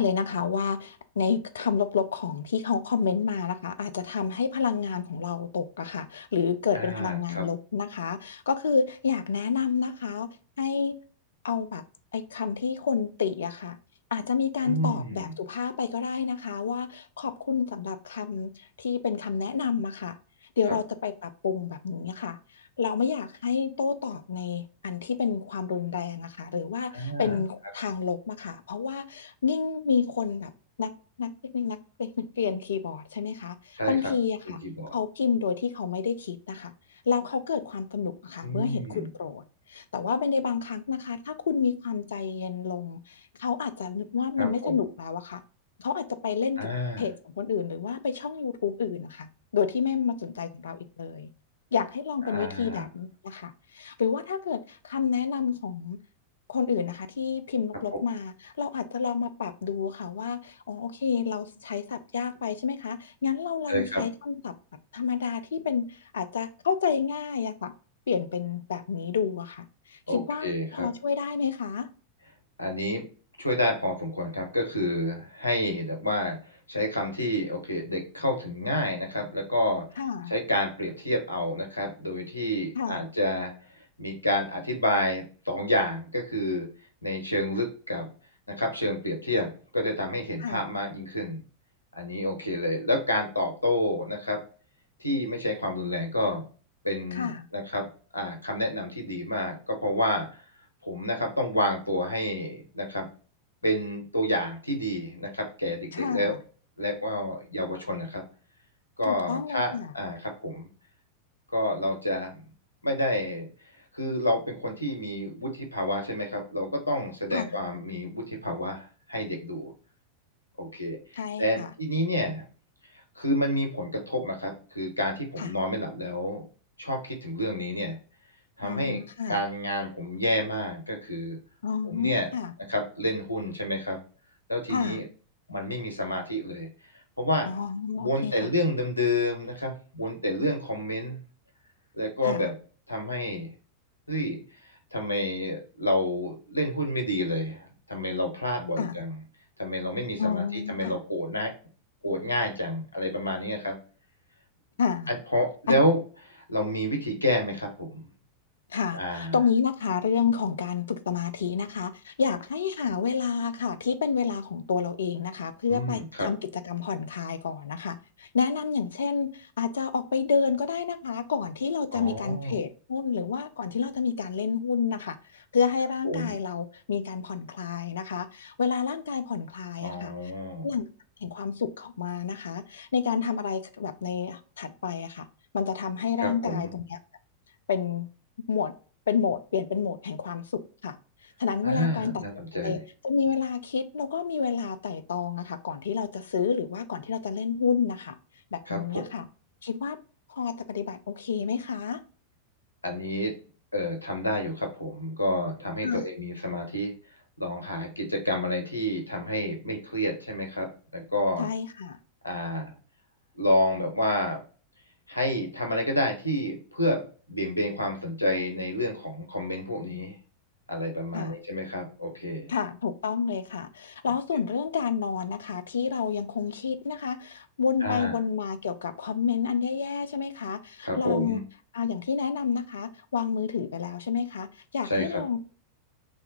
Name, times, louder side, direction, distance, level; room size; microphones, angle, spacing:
voice 1, 0.0-10.3 10.6-10.9 11.4-11.8 12.1-13.8 14.1-20.1 20.6-22.4 22.8-30.5 30.8-34.6 34.9-36.7 37.1-39.4 39.7-45.4 45.8-46.7 47.0-51.3 51.7-56.0 56.5-64.5 64.9-67.7 68.1-71.9 80.0-80.3 82.8-83.1 90.4-90.7 97.1-97.5 105.9-106.4 109.1-109.9 117.3-117.6 121.2-121.7 125.4-125.5 128.6-129.4 131.6-132.5 134.7-135.0 137.5-138.5 142.2-142.5 148.8-149.0 150.2-151.0 154.8-155.1 155.7-155.8 158.7-180.1 180.6-180.9 181.2-185.3 185.5-187.0 187.7-188.1 188.5-188.7 189.1-190.4 190.8-191.0 191.2-192.2 192.5-192.8 193.0-198.1 198.5-199.3 199.6-200.0 200.3-202.0 205.8-206.0 211.4-212.0 221.1-221.4 222.5-231.4 231.7-234.5 234.7-235.4, left 6 dB, 65° left, 0.3 m, -29 dB
voice 2, 6.7-7.4 14.6-15.3 26.9-27.4 33.8-34.1 34.5-35.0 38.4-39.1 44.4-44.7 46.6-47.1 52.2-52.9 63.7-64.0 70.1-70.9 72.6-73.0 73.4-76.4 76.7-79.8 80.3-83.5 84.0-86.7 87.0-88.1 88.6-91.4 92.0-94.4 95.0-96.4 96.8-100.3 100.8-103.1 103.6-106.4 106.8-108.2 109.0-110.7 111.5-112.4 112.8-113.5 113.9-119.7 120.6-121.0 121.4-122.5 123.2-126.4 126.8-128.0 128.6-131.4 131.8-132.3 132.7-134.0 134.5-135.1 135.5-136.7 137.2-137.5 137.9-141.2 141.9-142.6 142.9-143.5 144.1-144.4 144.9-149.2 149.6-151.5 152.0-153.8 155.1-156.0 156.2-158.0 158.9-159.4 165.7-166.3 171.9-172.6 176.0-176.3 179.8-180.7 186.2-186.7 191.6-192.8 198.7-198.8 202.8-203.3 203.7-206.9 207.4-211.5 212.2-212.7 213.4-214.4 215.1-217.0 217.3-220.2 220.7-222.5 224.3-224.4 227.8-228.1 230.8-231.4 234.9-235.2, left 1 dB, 80° left, 0.8 m, -29 dB
3.3 x 2.4 x 2.8 m
figure-of-eight pair, 90°, 0 cm